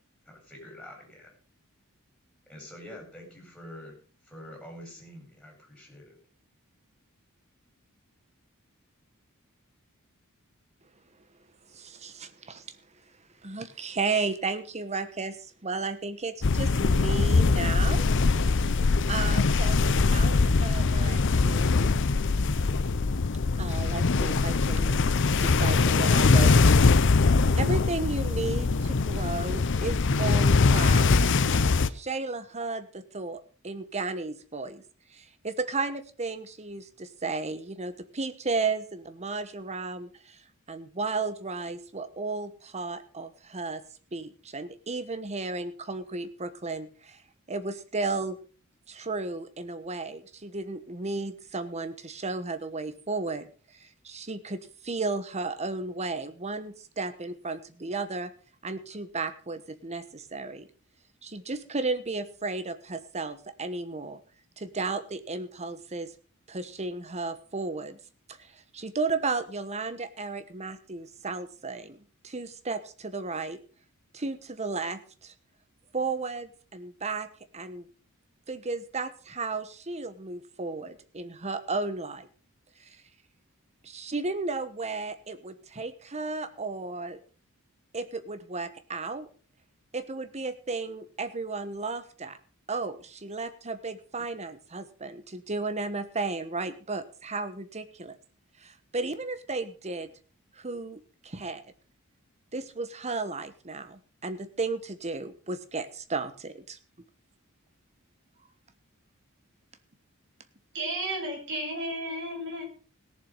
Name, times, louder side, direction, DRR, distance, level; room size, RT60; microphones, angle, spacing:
voice 1, 0.2-1.3 2.5-4.0 4.2-6.2, left 1 dB, ahead, -1 dB, 4.8 m, -46 dB
voice 2, 11.7-12.8 13.4-18.1 19.1-21.9 23.6-25.0 25.4-26.6 27.6-31.3 31.9-34.8 35.1-43.8 44.1-47.2 47.5-48.4 48.9-58.3 58.6-60.7 61.2-64.2 64.6-66.1 66.5-68.0 68.3-73.6 74.1-75.3 75.9-77.3 77.5-77.9 78.5-82.3 82.8-83.0 83.8-87.2 87.9-89.3 89.9-92.4 92.7-98.2 98.6-100.1 100.5-101.6 102.5-106.8, right 3 dB, 30° right, 11 dB, 1.1 m, -34 dB
sound 1, 16.4-31.9, left 4 dB, 60° left, 0.7 m, -22 dB
voice 3, 110.7-112.6, right 1 dB, 55° right, 1 dB, 5.9 m, -33 dB
17.5 x 7.3 x 5.3 m, 0.40 s
head